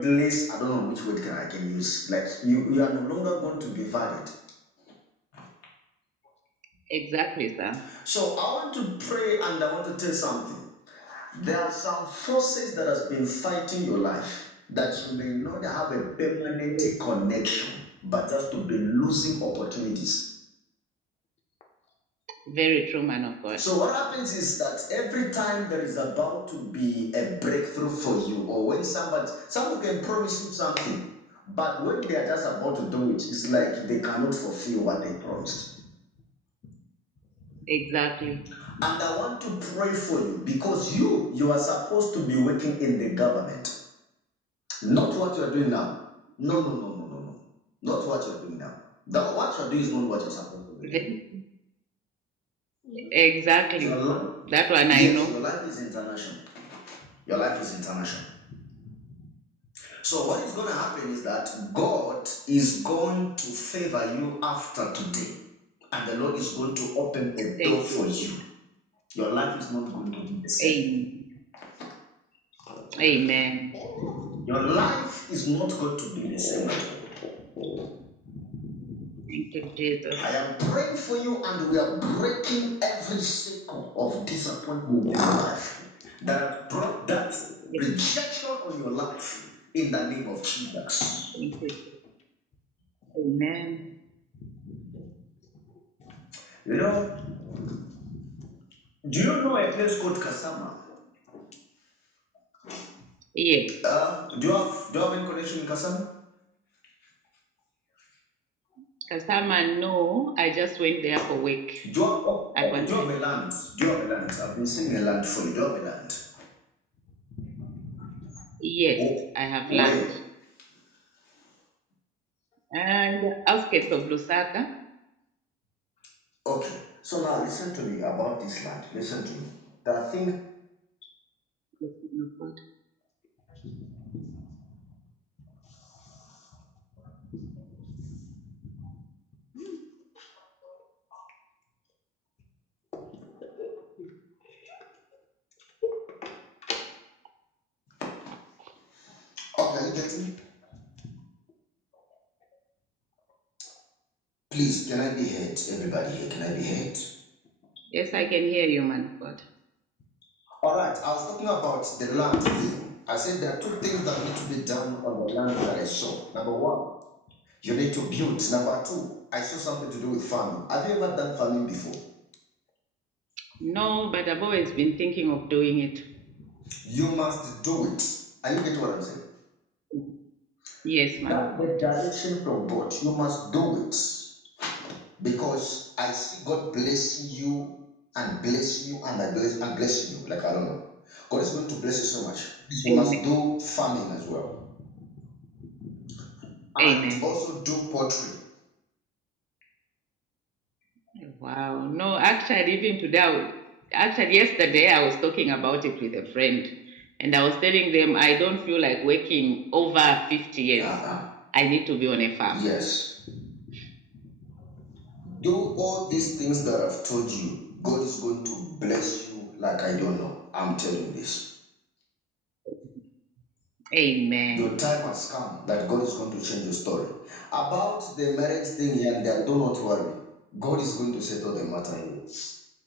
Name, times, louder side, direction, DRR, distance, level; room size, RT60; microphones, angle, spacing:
voice 1, 0.0-4.2 7.8-14.4 14.7-20.2 23.6-30.8 31.5-35.5 38.5-43.7 44.8-45.9 46.4-47.3 47.8-48.7 49.1-51.0 53.8-54.3 54.9-57.0 57.3-58.2 59.7-65.3 65.9-68.4 69.1-70.7 74.5-75.0 75.3-77.0 80.1-85.3 86.0-87.2 87.7-89.4 89.7-91.1 96.5-97.1 99.0-100.7 103.8-106.1 111.8-112.3 112.6-116.2 119.0-119.1 119.7-120.0 126.4-126.8 127.0-129.5 129.8-130.3 149.0-149.1 149.5-150.3 154.5-157.1 160.6-162.3 163.1-166.8 167.6-172.0 176.8-178.2 178.4-179.2 180.6-180.8 181.3-184.3 184.6-184.7 185.2-187.6 188.1-190.8 191.1-194.5 196.7-198.4 210.8-211.2 212.5-213.1 215.2-221.4 224.5-230.2 230.5-232.2, left 1 dB, 75° left, -3 dB, 1.2 m, -28 dB
voice 2, 6.9-7.8 16.7-16.9 22.5-23.6 33.6-33.7 37.7-38.4 46.5-46.7 50.8-51.0 51.3-51.4 53.1-54.0 54.5-55.3 67.6-68.0 70.6-71.0 72.9-73.7 79.3-80.2 87.7-87.8 91.4-91.7 93.1-93.8 103.3-103.7 109.1-111.9 112.6-113.1 118.6-119.0 119.4-120.1 122.7-124.7 131.8-132.5 157.9-159.3 173.6-175.9 179.9-180.0 180.8-181.5 192.8-193.2 196.8-197.2 201.1-203.5 203.9-210.9 211.5-212.6 223.9-224.7 229.3-229.4, right 7 dB, 50° right, 7 dB, 0.4 m, -24 dB
voice 3, 18.6-19.4 30.8-30.9 35.3-35.9 37.4-37.9 38.2-38.9 52.8-53.1 57.0-57.1 58.1-58.2 58.5-59.3 60.2-60.3 72.6-73.4 73.7-74.9 75.6-75.7 76.3-76.8 77.2-77.9 78.2-79.7 80.4-80.5 84.0-84.1 85.0-85.5 86.0-86.3 86.8-86.9 87.3-87.8 88.7-89.1 89.3-89.5 90.0-90.1 91.0-91.1 91.5-91.8 93.0-93.9 94.3-95.1 96.0-96.2 96.8-98.6 99.1-100.0 100.8-101.0 101.3-101.5 102.6-102.9 104.3-104.4 111.2-111.3 114.3-115.0 117.3-118.5 133.5-134.7 135.6-136.5 137.3-139.0 139.5-139.8 140.1-140.8 141.1-141.3 142.9-143.7 144.0-144.1 144.4-144.8 146.2-146.3 146.7-146.8 149.1-149.2 150.0-150.3 150.7-151.1 155.6-155.7 158.1-158.5 158.9-159.0 162.4-162.5 163.4-166.3 173.7-173.9 174.5-174.8 175.2-175.4 176.3-176.7 182.0-182.1 194.4-196.1 196.4-196.5 213.3-215.4 215.8-215.9 217.7-217.8 225.5-225.7 232.3-232.6, left 3 dB, 40° left, 2 dB, 0.7 m, -38 dB
4.5 x 2.6 x 2.9 m, 0.87 s
cardioid pair, 110°, 17 cm